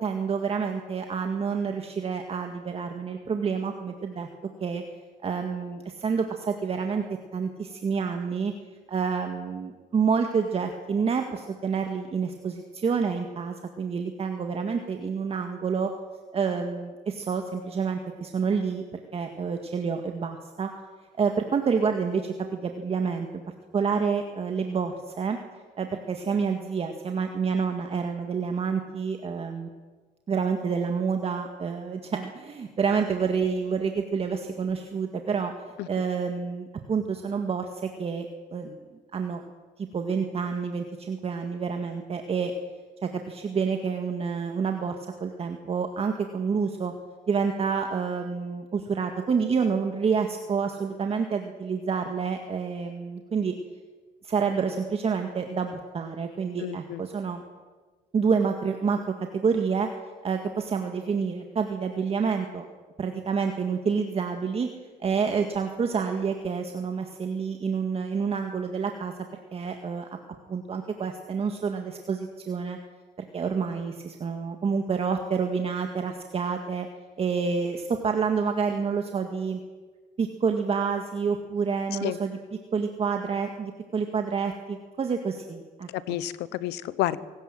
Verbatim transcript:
tendo veramente a non riuscire a liberarmene. Il problema, come ti ho detto, che, ehm, essendo passati veramente tantissimi anni, ehm, molti oggetti né posso tenerli in esposizione in casa, quindi li tengo veramente in un angolo, ehm, e so semplicemente che sono lì perché, uhm, ce li ho e basta. Ehm, per quanto riguarda invece i capi di abbigliamento, in particolare, ehm, le borse, ehm, perché sia mia zia sia ma mia nonna erano delle amanti, ehm, veramente della moda, ehm, cioè veramente vorrei vorrei che tu le avessi conosciute, però, ehm, appunto sono borse che, uhm, hanno tipo venti anni, venticinque anni veramente e cioè capisci bene che un una borsa col tempo, anche con l'uso, diventa, uhm, usurata. Quindi io non riesco assolutamente ad utilizzarle, ehm, quindi sarebbero semplicemente da buttare. Quindi ecco, Mh-mh. sono due macre macro categorie, ehm, che possiamo definire capi d'abbigliamento praticamente inutilizzabili e, ehm, cianfrusaglie che sono messe lì in un in un angolo della casa perché, uhm, a appunto anche queste non sono ad esposizione, perché ormai si sono comunque rotte, rovinate, raschiate e sto parlando magari, non lo so, di piccoli vasi oppure, non lo Sì. so, di piccoli quadre di piccoli quadretti, cose così, ecco. Capisco, capisco. Guardi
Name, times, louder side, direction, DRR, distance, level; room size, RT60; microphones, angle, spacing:
voice 1, 0.0-4.3 4.6-4.8 5.2-8.5 8.9-15.9 16.3-18.8 19.1-20.7 21.2-23.4 23.7-25.4 25.8-29.7 30.3-35.5 35.9-38.3 38.5-38.8 39.1-39.4 39.8-42.5 43.0-45.0 45.2-46.9 47.3-53.5 54.2-57.4 58.1-59.9 60.2-62.6 63.0-64.7 65.0-69.1 69.5-70.2 70.5-72.8 73.2-76.9 77.2-79.6 80.2-82.4 82.7-86.2, right 5 dB, 35° right, 4 dB, 1.9 m, -28 dB
voice 2, 56.6-57.0 82.0-82.2 85.9-87.2, left 14 dB, 85° left, 17 dB, 1.0 m, -30 dB
25.5 x 18.0 x 7.7 m, 1.4 s
cardioid pair, 110°, 17 cm